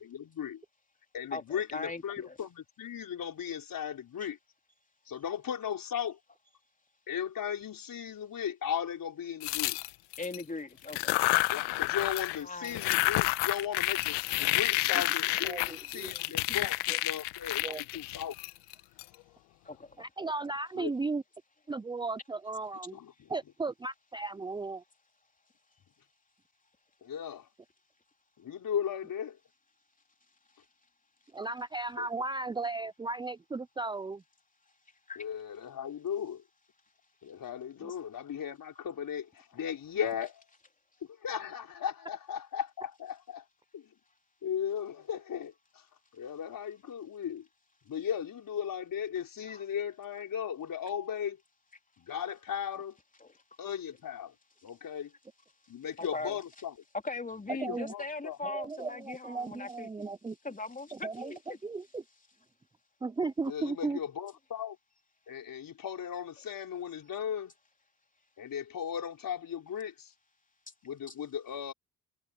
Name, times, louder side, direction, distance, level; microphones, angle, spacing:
voice 1, 0.0-0.6 1.1-4.4 5.1-6.2 7.1-9.8 11.5-18.3 20.8-20.9 22.9-23.3 27.0-27.5 28.4-29.4 32.0-32.2 35.2-36.4 37.2-40.4 41.0-43.4 43.7-43.9 44.4-45.8 46.1-47.5 47.9-51.4 52.0-53.0 53.6-54.3 54.6-55.1 55.7-56.7 57.5-58.4 63.5-64.8 65.3-67.5 68.4-70.1 70.8-71.7, left 8 dB, 55° left, 4.4 m, -37 dB
voice 2, 1.3-2.4 10.2-11.2 12.4-12.8 14.9-15.0 19.7-20.0 35.1-35.3 49.5-49.6 53.2-53.4 56.0-56.4 57.0-60.2 60.4-61.6 71.1-71.2, left 3 dB, 20° left, 3.5 m, -40 dB
sound 1, 9.4-10.4 10.8-12.4 12.6-19.0, left 20 dB, 85° left, 1.3 m, -30 dB
voice 3, 15.4-16.2 16.5-16.6 16.9-17.0 17.6-17.8 20.0-21.2 21.7-23.0 23.3-24.8 31.3-34.2 37.8-37.9 57.6-57.9 58.4-60.4 60.9-61.3 61.6-62.0 63.0-64.0, right 3 dB, 10° right, 0.5 m, -36 dB
supercardioid pair, 65°, 40 cm